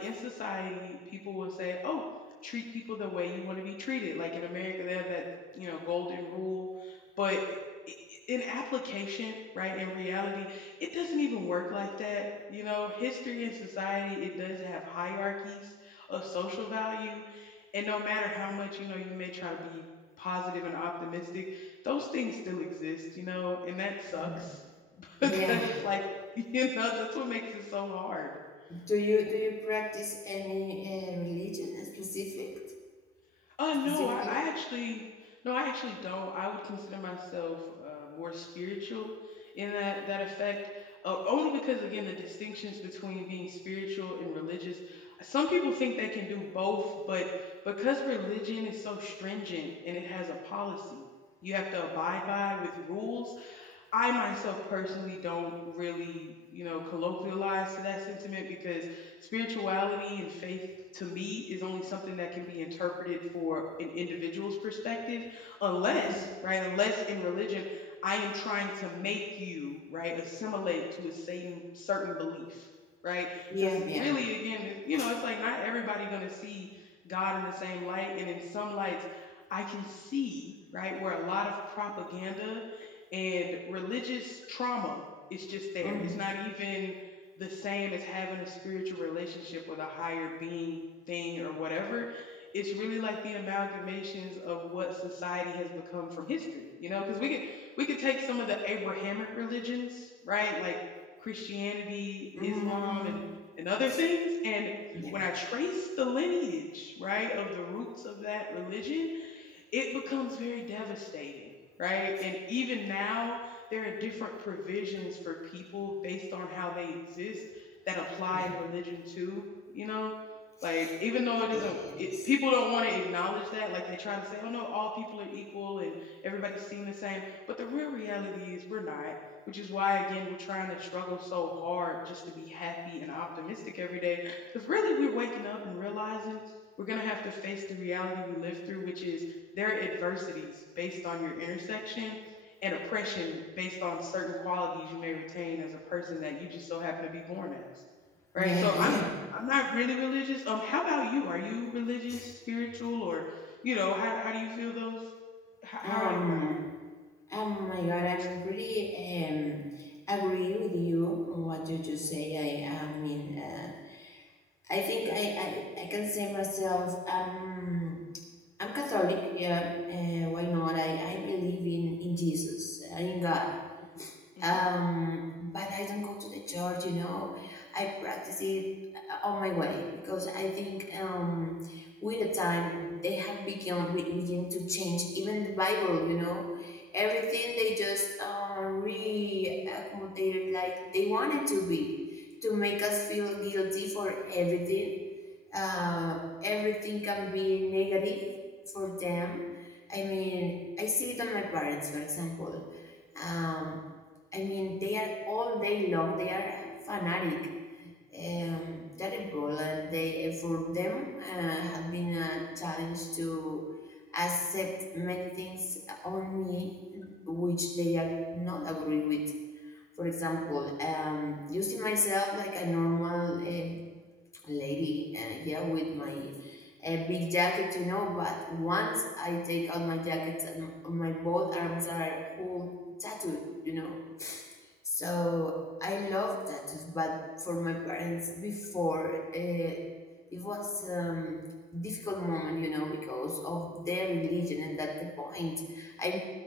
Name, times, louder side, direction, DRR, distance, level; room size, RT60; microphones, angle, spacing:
voice 1, 0.0-2.0 2.4-5.2 5.5-7.6 8.1-19.8 20.2-24.6 25.0-26.0 26.4-28.4 33.6-51.0 51.4-60.6 60.9-72.7 73.0-86.9 87.4-90.8 91.1-100.8 101.2-103.2 103.6-104.7 105.1-111.5 111.8-119.4 119.7-120.1 120.6-129.1 129.5-142.2 142.4-147.7 148.3-149.0 149.3-155.1 155.6-156.4 173.9-174.0 174.4-174.5, left 5 dB, 55° left, 0 dB, 2.2 m, -34 dB
voice 2, 24.1-24.5 25.2-25.7 28.7-32.6 33.8-34.4 65.9-66.1 73.5-74.1 74.9-75.1 85.8-86.2 102.3-103.2 103.9-104.0 104.9-105.2 118.3-118.5 120.8-120.9 121.5-122.1 148.3-149.1 152.1-152.3 155.8-156.6 157.3-164.3 164.7-168.2 168.6-173.6 174.0-195.0 195.5-198.4 198.7-203.8 204.3-207.5 207.8-213.7 214.1-219.3 219.6-219.7 220.0-223.8 224.4-234.5 234.8-239.8 240.3-241.4 241.7-246.2, left 2 dB, 20° left, 0 dB, 3.2 m, -33 dB
18.5 x 12.5 x 5.7 m, 1.4 s
cardioid pair, 110°, 17 cm